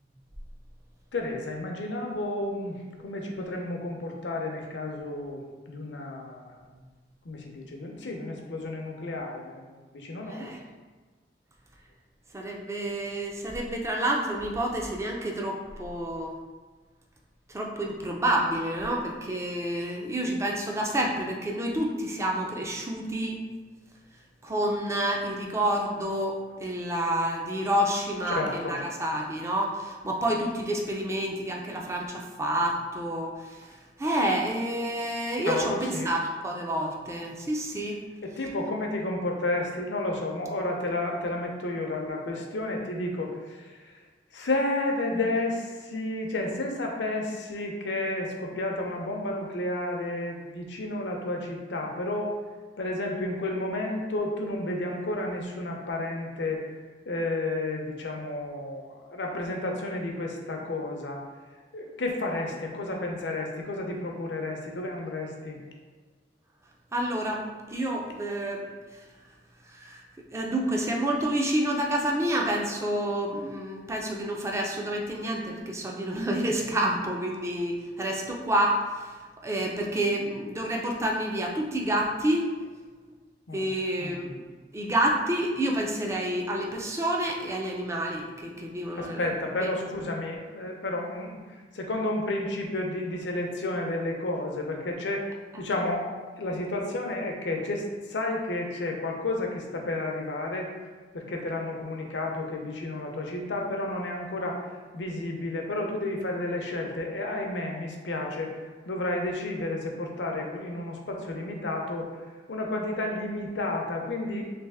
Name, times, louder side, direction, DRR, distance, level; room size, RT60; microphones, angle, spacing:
voice 1, 1.1-6.6 7.2-9.6 9.9-10.5 28.3-28.8 35.4-36.1 38.2-43.9 44.3-52.4 52.8-56.6 57.1-61.2 61.7-65.6 83.5-83.7 88.9-91.4 91.7-95.3 95.6-96.1 96.4-100.7 101.1-104.6 104.9-108.6 108.9-112.1 112.5-114.6, left 2 dB, 80° left, 1 dB, 0.6 m, -31 dB
voice 2, 10.3-10.6 12.3-16.3 17.5-23.4 24.4-33.7 34.0-38.0 66.9-68.7 69.7-70.0 70.3-79.1 79.4-82.5 83.5-84.4 84.7-89.3 89.6-89.7, right 1 dB, 15° right, 0 dB, 0.4 m, -29 dB
3.3 x 3.0 x 3.4 m, 1.4 s
head